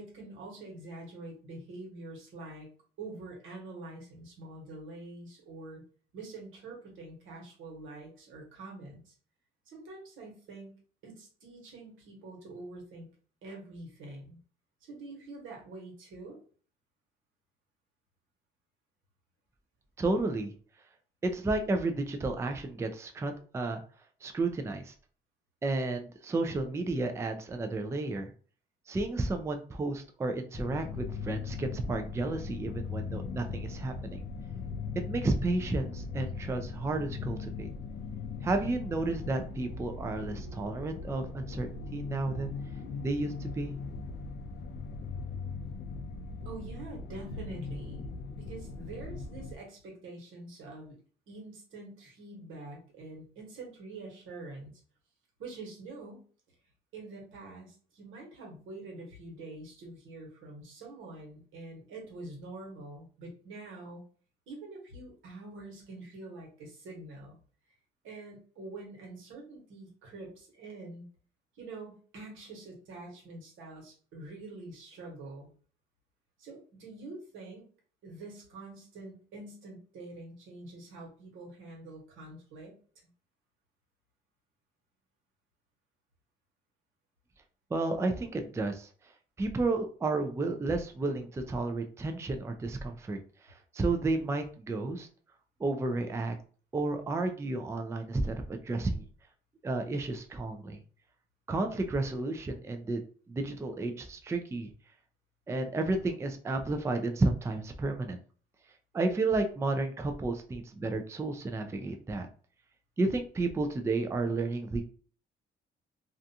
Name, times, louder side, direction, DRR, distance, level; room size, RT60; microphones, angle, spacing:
voice 1, 0.0-2.7 3.0-5.8 6.1-9.1 9.7-10.7 11.0-13.1 13.4-14.4 14.9-16.4 46.4-51.0 51.3-54.7 55.4-56.2 56.9-64.0 64.5-67.4 68.0-71.1 71.6-75.5 76.4-77.6 78.0-82.8, right 2 dB, 85° right, -1 dB, 1.2 m, -46 dB
voice 2, 20.0-20.5 21.2-23.8 24.2-24.9 25.6-28.3 28.9-34.2 34.9-37.7 38.4-42.5 43.0-43.7 87.7-88.9 89.4-93.2 93.4-95.1 95.6-96.4 96.7-99.0 99.6-100.8 101.5-103.0 103.3-104.7 105.5-108.2 108.9-112.3 113.0-114.8, right 2 dB, 15° right, 5 dB, 0.3 m, -32 dB
sound 1, 30.5-49.6, left 4 dB, 55° left, 0.4 m, -39 dB
2.4 x 2.3 x 2.7 m, 0.42 s
cardioid pair, 90°, 20 cm